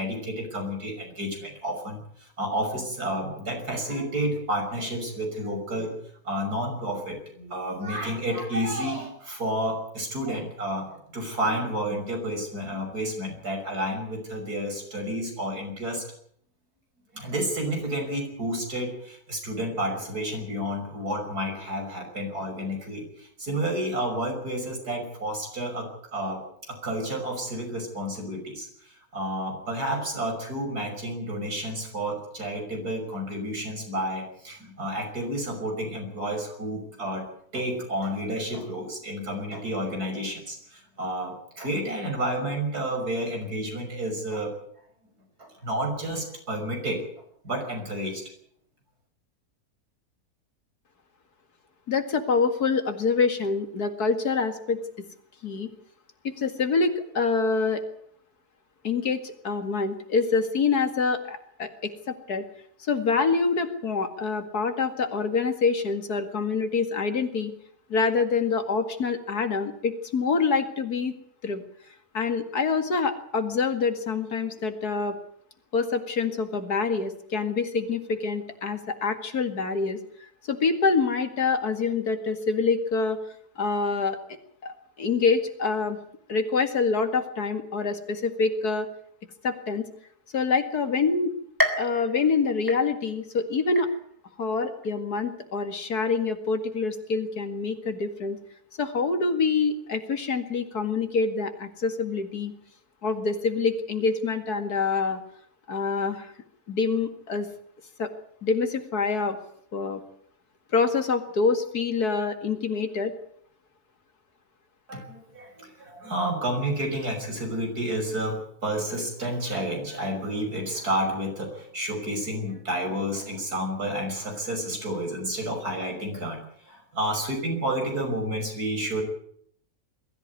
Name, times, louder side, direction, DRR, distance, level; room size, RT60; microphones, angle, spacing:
voice 1, 0.0-5.9 6.2-16.0 17.1-37.3 37.5-44.6 45.4-47.0 47.4-48.2 114.9-129.0, right 1 dB, 80° right, 3 dB, 6.6 m, -30 dB
voice 2, 51.9-54.8 55.4-55.7 56.2-57.8 58.8-62.5 62.9-67.5 67.9-71.1 71.4-71.6 72.1-75.2 75.7-83.2 83.6-84.2 84.6-86.0 86.3-88.9 89.4-89.9 90.3-91.3 91.8-93.9 94.4-98.4 98.8-102.5 103.0-105.2 105.7-106.3 106.7-107.5 108.0-108.1 108.4-109.4 109.7-110.0 110.7-113.1, left 4 dB, 85° left, 8 dB, 2.6 m, -26 dB
sound 1, 91.6-93.3 93.8-94.3 94.8-94.9 95.9-96.0, equal, 10° right, 3.4 m, -31 dB
22.0 x 14.5 x 9.5 m, 0.65 s
omnidirectional pair, 1.6 m